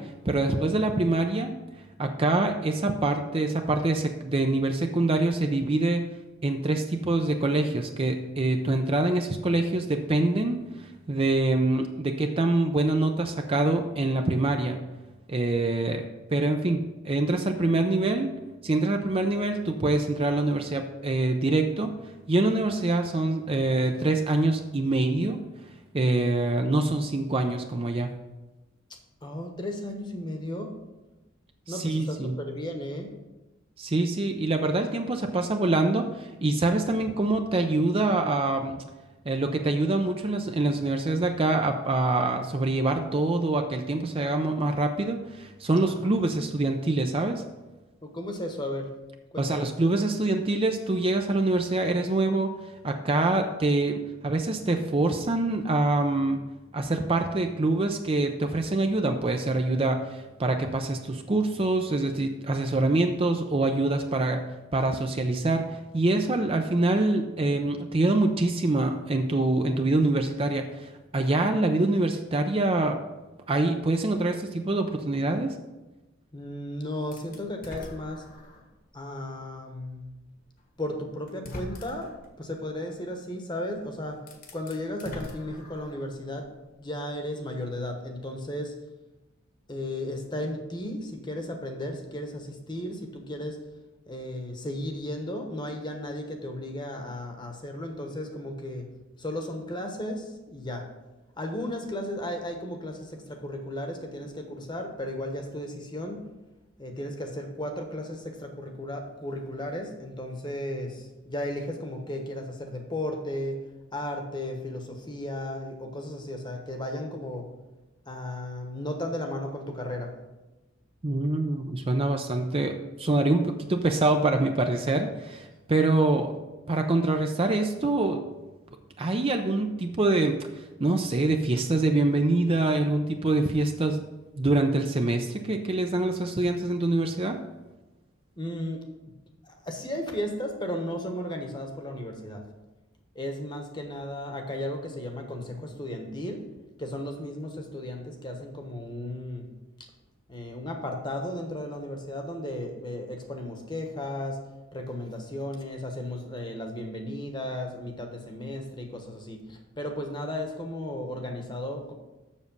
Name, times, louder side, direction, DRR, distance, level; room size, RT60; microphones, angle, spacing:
voice 1, 0.0-1.5 2.0-6.1 6.4-14.8 15.3-18.3 18.6-21.9 22.3-25.4 25.9-28.1 31.7-32.4 33.8-38.8 39.3-47.4 49.4-52.5 52.8-56.4 56.7-64.4 64.7-73.0 73.5-75.5 121.0-126.3 126.7-128.2 129.0-134.0 134.4-137.4, right 2 dB, 30° right, 5 dB, 0.5 m, -25 dB
voice 2, 29.2-30.7 31.7-33.1 45.9-46.1 48.0-48.9 49.3-49.7 76.3-78.2 78.9-80.1 80.8-82.1 82.4-84.2 84.5-86.5 86.8-88.7 89.7-93.6 94.1-98.8 99.2-100.8 101.4-106.2 106.8-113.6 113.9-117.4 118.1-120.1 138.4-138.8 139.4-142.4 143.1-146.4 146.8-149.5 150.3-154.4 154.7-161.9, left 1 dB, 25° left, 4 dB, 1.1 m, -35 dB
sound 1, 77.1-78.7 79.3-79.4 80.6-80.7 81.3-82.3 83.7-83.8 84.2-86.2, left 2 dB, 45° left, 1.4 m, -42 dB
7.2 x 6.7 x 5.3 m, 1.1 s
head